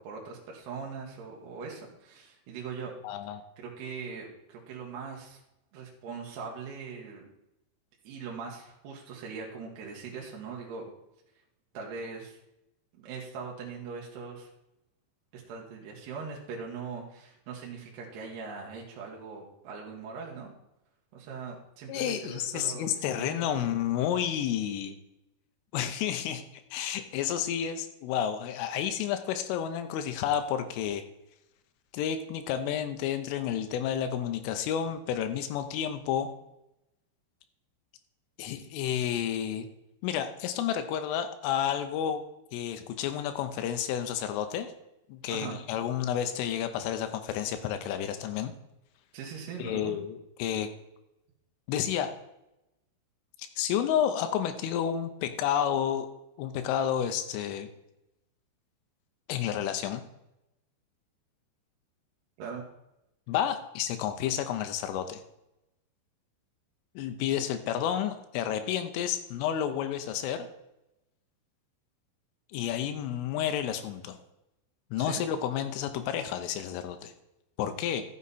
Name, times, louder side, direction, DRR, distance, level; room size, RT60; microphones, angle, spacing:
voice 1, 0.0-2.9 3.6-5.4 5.7-7.3 8.0-10.9 11.7-12.4 12.9-14.5 15.3-20.5 21.1-23.7 45.3-45.6 49.1-50.0 62.4-62.6 75.0-75.2, right 5 dB, 65° right, -2 dB, 3.2 m, -41 dB
voice 2, 3.0-3.4 21.9-25.0 25.7-26.4 26.7-31.0 31.9-36.3 38.4-39.7 40.0-42.2 42.5-44.7 45.1-48.5 49.6-50.7 51.7-52.1 53.6-56.1 56.4-57.7 59.3-60.0 63.3-65.2 67.0-70.5 72.5-74.2 74.9-77.1 77.6-78.0, left 9 dB, 90° left, 7 dB, 3.3 m, -30 dB
13.0 x 7.5 x 4.1 m, 0.90 s
omnidirectional pair, 5.6 m